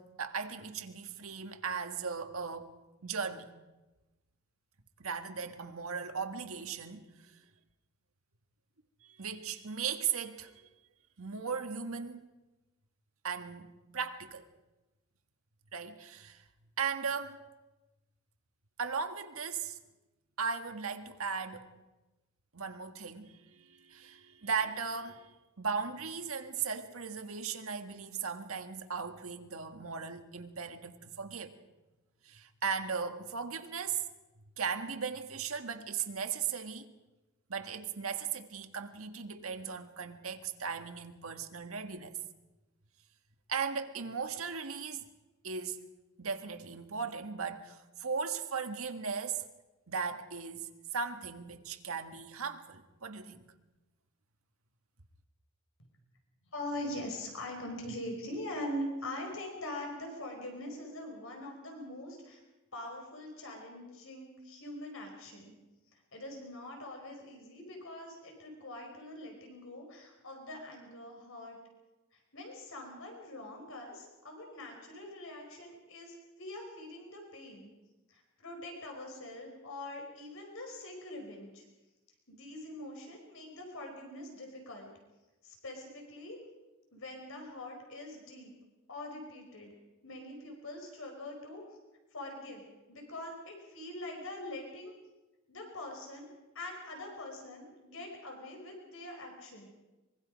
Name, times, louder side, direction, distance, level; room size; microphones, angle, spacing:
voice 1, 0.0-2.7 3.0-3.5 5.0-7.4 9.0-10.5 11.2-12.3 13.2-14.4 15.7-16.4 16.8-17.4 18.8-19.8 20.4-21.7 22.5-31.6 32.2-34.0 34.6-36.9 37.5-42.2 43.5-45.1 45.4-45.9 46.2-49.4 49.9-53.4, right 6 dB, 75° right, 1.6 m, -37 dB
voice 2, 56.5-62.4 62.7-65.6 65.9-71.6 72.1-77.7 78.1-81.7 82.3-84.9 85.4-86.4 86.9-88.5 88.9-89.7 90.0-91.6 92.1-92.6 92.9-94.9 95.5-96.3 96.5-99.7, left 1 dB, 65° left, 4.9 m, -43 dB
24.0 x 23.0 x 5.2 m
head